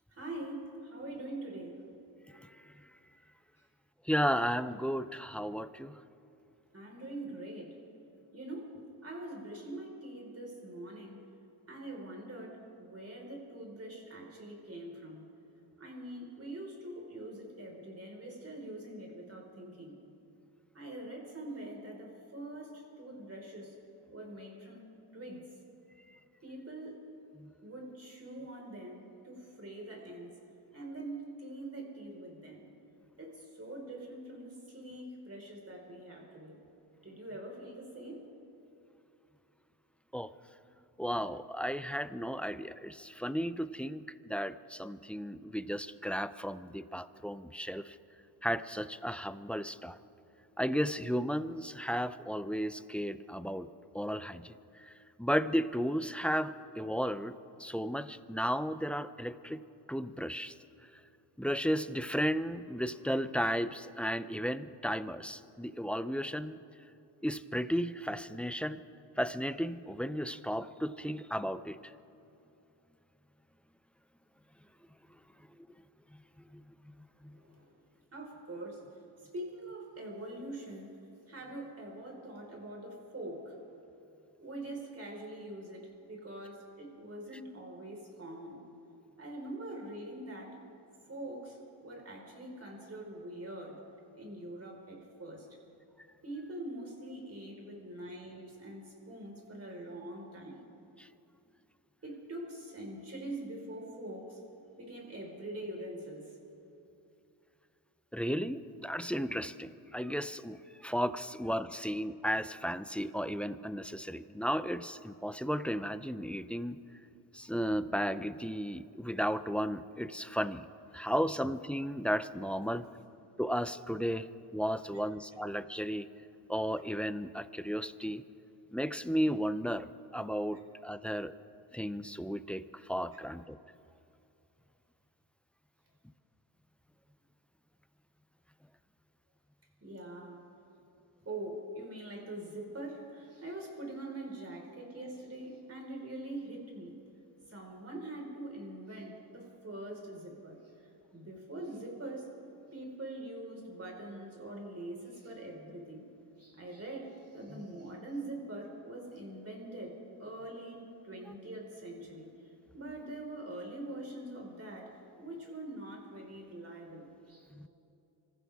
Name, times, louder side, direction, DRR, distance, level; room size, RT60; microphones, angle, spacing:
voice 1, 0.1-1.8 6.7-7.8 8.3-11.3 11.7-15.3 15.8-20.0 20.7-23.7 24.1-25.5 26.4-27.1 27.6-30.3 30.7-32.7 33.2-36.6 37.0-38.2 77.2-77.8 78.1-78.9 79.3-80.9 81.3-83.6 84.4-88.6 89.2-90.6 91.1-93.8 94.1-95.5 96.2-100.6 102.0-104.4 104.7-106.3 139.8-140.4 141.2-147.0 147.5-152.3 152.7-156.1 156.4-162.3 162.7-167.5, right 1 dB, 30° right, 0 dB, 4.7 m, -44 dB
voice 2, 2.4-2.9 4.0-6.0 26.1-26.2 27.4-27.5 40.1-40.3 41.0-48.0 48.4-50.0 50.6-53.7 53.9-60.5 61.4-66.6 67.2-68.8 69.2-71.9 75.6-75.7 76.5-76.6 77.2-77.4 101.0-101.1 108.1-116.8 117.3-120.7 120.9-122.9 123.4-126.1 126.5-128.2 128.7-131.3 131.7-133.6 157.5-157.6 167.5-167.7, equal, 5° left, 13 dB, 0.5 m, -34 dB
26.0 x 15.0 x 3.6 m, 2.8 s
cardioid pair, 80°, 46 cm